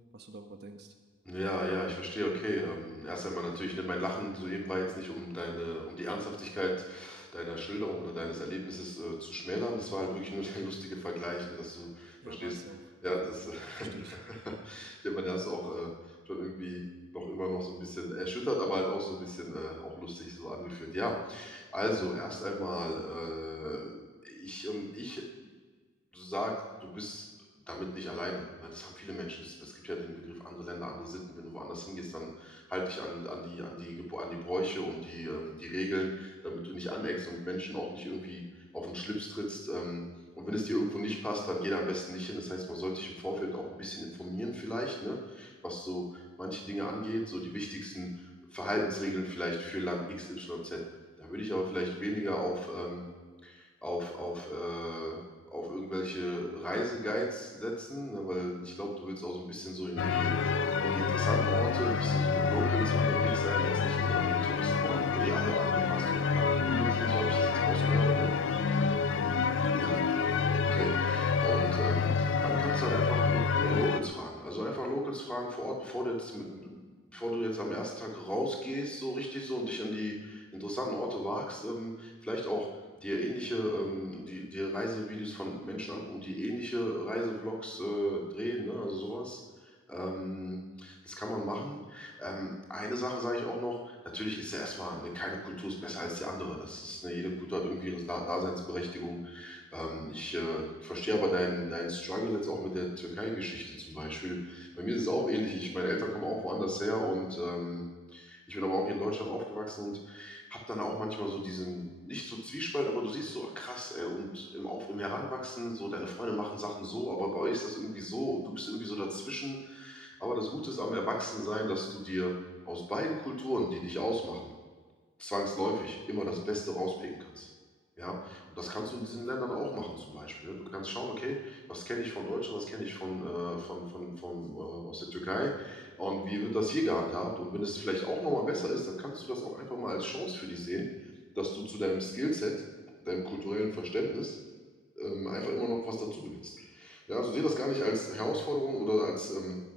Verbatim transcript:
was du darüber denkst. Ja, ja, ich verstehe, okay. Ähm, erst einmal natürlich, ne, mein Lachen soeben war jetzt nicht, um deine um die Ernsthaftigkeit deiner Schilderung oder deines Erlebnisses, äh, zu schmälern. Das war halt wirklich nur der lustige Vergleich, ne, dass du Ja, verstehst. weißt du, Ja, das verstehe ich. der man ist auch, äh, schon irgendwie noch immer noch so ein bisschen erschüttert, aber halt auch so ein bisschen, äh, auch lustig so angeführt. Ja, also erst einmal, äh, ich ähm, ich sage, du bist damit nicht alleine, ne? Das haben viele Menschen. Es es gibt ja den Begriff andere Länder, andere Sitten. Wenn du woanders hingehst, dann halt dich an an die an die Gebo an die Bräuche und die, ähm, die Regeln, damit du nicht aneckst und Menschen auch nicht irgendwie auf den Schlips trittst. Ähm, und wenn es dir irgendwo nicht passt, dann geh da am besten nicht hin. Das heißt, man sollte sich im Vorfeld auch ein bisschen informieren vielleicht, ne, was so manche Dinge angeht, so die wichtigsten Verhaltensregeln vielleicht für Land X Y Z. Da würde ich aber vielleicht weniger auf, ähm, auf auf, äh, auf irgendwelche Reiseguides setzen, ne, weil ich glaube, du willst auch so ein bisschen so in die in die interessanten Orte, ein bisschen so mit Locals unterwegs sein, jetzt nicht nur an den Touristenort, wo die alle angepasst werden. So habe ich das jetzt rausgehört, ne? Ja, okay. Und, ähm, dann kannst du halt einfach nur Locals fragen. Also einfach Locals fragen vor Ort, bevor du jetzt mit bevor du jetzt am ersten Tag rausgehst, so richtig so und dich an die interessanten Orte wagst, ähm, vielleicht auch dir ähnliche, ähm, die, dir Reisevideos von Menschen angucken, die ähnliche Reisevlogs äh, drehen, ne, also sowas. Ähm, das kann man machen. Ähm, eine Sache sage ich auch noch, natürlich ist ja erstmal, ne, keine Kultur ist besser als die andere. Das ist, ne, jede Kultur hat irgendwie ihre Da- Daseinsberechtigung. Ähm, ich äh, verstehe aber deinen, deinen Struggle jetzt auch mit der Türkei-Geschichte zum Beispiel. Bei mir ist es auch ähnlich. Ich, meine Eltern kommen auch woanders her und ähm, ich bin aber auch hier in Deutschland aufgewachsen und habe dann auch manchmal so diesen, nicht so Zwiespalt, aber du siehst so, krass, ey, und im, Auf, im Heranwachsen, so deine Freunde machen Sachen so, aber bei euch ist das irgendwie so und du bist irgendwie so dazwischen. Aber das Gute ist am Erwachsensein, dass du dir aus beiden Kulturen, die dich ausmachen, zwangsläufig immer das Beste rauspicken kannst. Ja, und das kannst du in diesen Ländern auch machen zum Beispiel. Du kannst schauen, okay, was kenne ich von Deutschland, was kenne ich von, äh, von, von, von, äh, aus der Türkei und wie wird das hier gehandhabt. Und wenn es vielleicht auch nochmal besser ist, dann kannst du das auch einfach mal als Chance für dich sehen, dass du zu deinem Skillset, deinem kulturellen Verständnis ähm, einfach immer noch was dazu gewinnst. Ja, also sehe das gar nicht als Herausforderung oder als ähm,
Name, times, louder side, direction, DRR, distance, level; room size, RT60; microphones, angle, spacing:
voice 1, 0.1-0.9 12.2-12.8 13.4-13.5 13.8-14.2 69.1-70.5 128.7-129.2, right 2 dB, 55° right, 6 dB, 1.1 m, -50 dB
voice 2, 1.3-12.6 13.0-15.9 16.3-16.8 17.1-25.5 26.1-27.3 27.7-38.4 38.7-40.0 40.3-48.1 48.5-50.8 51.2-53.1 53.4-60.3 60.8-68.3 69.7-70.0 70.7-82.7 83.0-89.4 89.9-107.9 108.1-122.3 122.7-124.5 125.2-127.5 128.0-140.9 141.4-142.5 143.0-144.4 145.0-149.6, equal, 5° left, -2 dB, 2.6 m, -35 dB
sound 1, 60.0-74.0, left 5 dB, 65° left, 0.6 m, -28 dB
20.0 x 9.6 x 6.0 m, 1.4 s
head